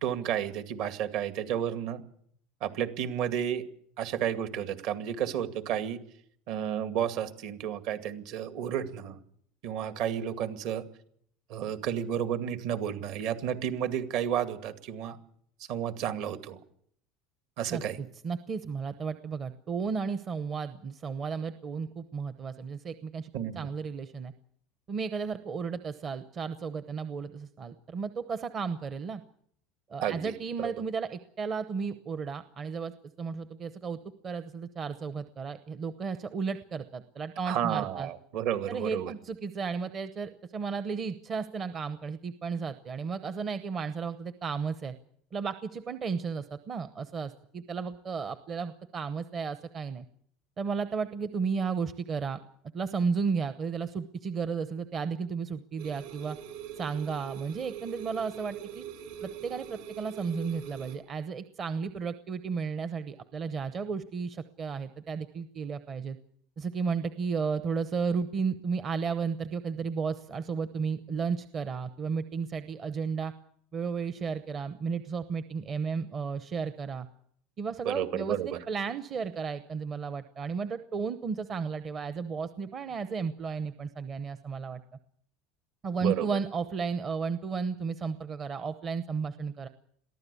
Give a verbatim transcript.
Tone काय आहे, त्याची भाषा काय आहे, त्याच्यावरनं आपल्या टीममध्ये अशा काही गोष्टी होतात का? म्हणजे कसं होतं काही अ, बॉस असतील किंवा काय त्यांचं ओरडणं किंवा काही लोकांचं अ, कलीगबरोबर नीट न बोलणं, यातनं टीममध्ये काही वाद होतात किंवा संवाद चांगला होतो, असं काही? नक्कीच, नक्कीच. मला तर वाटतं बघा टोन आणि संवाद, संवादामध्ये टोन खूप महत्त्वाचा आहे. म्हणजे जसं एकमेकांशी खूप हं, चांगलं रिलेशन आहे. तुम्ही एखाद्यासारखं ओरडत असाल, चार चौघात्यांना बोलतच असाल, तर मग तो कसा काम करेल ना? अ, ॲज अ अगदी टीममध्ये बरोबर. तुम्ही त्याला एकट्याला तुम्ही ओरडा आणि जेव्हा असं म्हणू शकतो, की त्याचं कौतुक करायचं असेल तर चार चौघात करा. लोकं ह्याच्या उलट करतात. त्याला टॉन्ट मारतात. हां, बरोबर, तर हे बरोबर. खूप चुकीचं आहे आणि मग त्याच्या त्याच्या मनातली जी इच्छा असते ना काम करण्याची ती पण जाते आणि मग असं नाही, की माणसाला फक्त ते कामच आहे. तुला बाकीची पण टेन्शन्स असतात ना, असं असतं, की त्याला फक्त आपल्याला फक्त कामच आहे असं काही नाही. तर मला तर वाटतं, की तुम्ही ह्या गोष्टी करा. त्याला समजून घ्या. कधी त्याला सुट्टीची गरज असेल, तर त्यादेखील तुम्ही सुट्टी द्या किंवा सांगा. म्हणजे एकंदरीत मला असं वाटतं, की प्रत्येकाने प्रत्येकाला समजून घेतलं पाहिजे. ॲज अ एक चांगली प्रोडक्टिव्हिटी मिळण्यासाठी आपल्याला ज्या-ज्या गोष्टी शक्य आहेत, तर त्या देखील केल्या पाहिजेत. जसं की म्हणतं, की अ, थोडंसं रुटीन तुम्ही आल्यानंतर किंवा कधीतरी बॉस सोबत तुम्ही लंच करा किंवा मीटिंगसाठी अजेंडा वेळोवेळी शेअर करा. Minutes of meeting MM a, share करा किंवा सगळं बरोबर, व्यवस्थित एक बरोबर. प्लॅन शेअर करा एकंदरीत मला वाटतं आणि मग तो टोन तुमचा चांगला ठेवा ॲज अ बॉसनी पण आणि ॲज अ एम्प्लॉयीनी पण सगळ्यांनी असं मला वाटतं. वन टू वन बरोबर. ऑफलाईन वन टू वन तुम्ही संपर्क करा. ऑफलाईन संभाषण करा.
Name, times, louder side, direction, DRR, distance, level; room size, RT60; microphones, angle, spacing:
voice 1, 0.0-2.0 2.6-3.6 4.0-6.0 6.5-9.2 9.6-10.8 11.5-15.2 15.7-16.6 17.6-18.0 23.3-23.6 30.0-30.3 30.6-30.7 37.5-39.1 77.9-78.6 86.0-86.4, right 9 dB, 60° right, 9 dB, 2.1 m, -31 dB
voice 2, 17.7-23.3 23.6-24.3 24.9-29.2 29.9-32.9 33.2-34.0 34.2-38.1 38.7-44.9 45.3-50.0 50.6-52.4 52.7-56.4 56.8-58.8 59.2-66.2 66.6-73.3 73.7-77.1 77.6-84.8 85.8-89.7, right 5 dB, 30° right, 11 dB, 0.8 m, -33 dB
sound 1, 55.8-61.0, right 9 dB, 80° right, 6.1 m, -43 dB
22.5 x 15.0 x 8.4 m, 0.65 s
cardioid pair, 155°, 0 cm